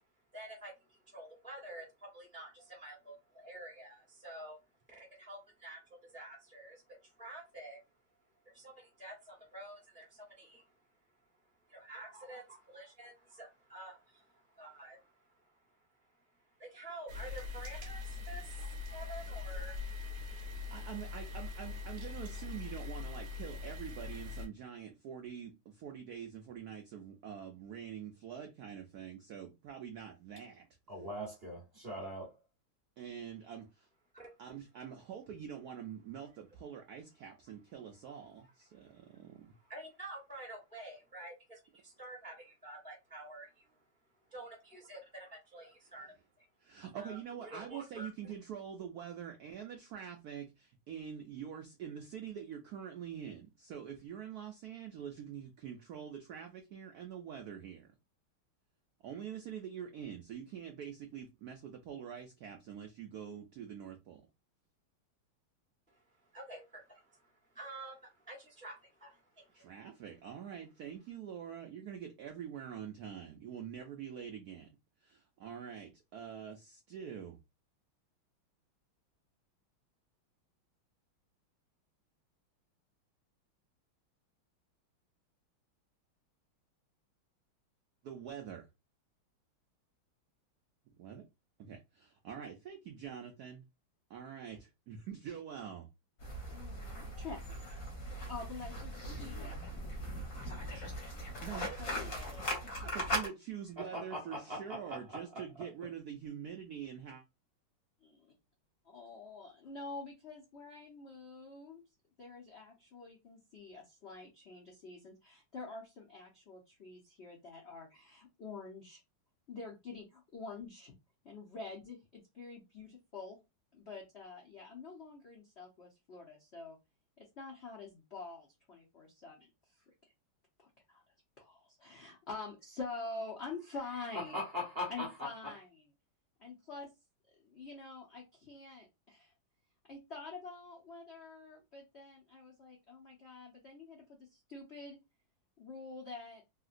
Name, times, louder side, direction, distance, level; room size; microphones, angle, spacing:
voice 1, 0.3-4.6 4.9-7.8 8.5-10.7 11.7-15.1 16.6-20.7 34.1-34.3 39.5-43.7 44.3-46.1 46.9-48.1 66.3-69.7, right 1 dB, 10° left, 0.5 m, -49 dB
sound 1, 17.1-24.5, left 4 dB, 65° right, 1.1 m, -42 dB
voice 2, 20.7-30.7 33.0-33.9 34.4-39.6 46.6-57.9 59.0-64.2 69.5-74.7 75.0-77.4 88.0-88.7 91.0-91.2 91.6-93.6 94.1-95.9 101.2-101.8 102.8-107.2, right 8 dB, 80° right, 0.8 m, -45 dB
voice 3, 30.9-32.4 103.8-105.2 134.1-135.1, left 1 dB, 45° right, 0.8 m, -40 dB
sound 2, 96.2-103.3, equal, 50° left, 1.2 m, -39 dB
voice 4, 98.3-99.6 101.8-102.4 108.0-108.3 108.8-111.8 112.2-119.0 119.5-120.9 121.2-123.4 123.7-126.8 127.2-129.5 130.6-131.0 131.4-134.4 134.9-135.8 136.4-136.9 137.4-139.3 139.9-145.0 145.6-146.4, left 3 dB, 75° left, 0.6 m, -47 dB
3.2 x 2.8 x 2.5 m
omnidirectional pair, 2.3 m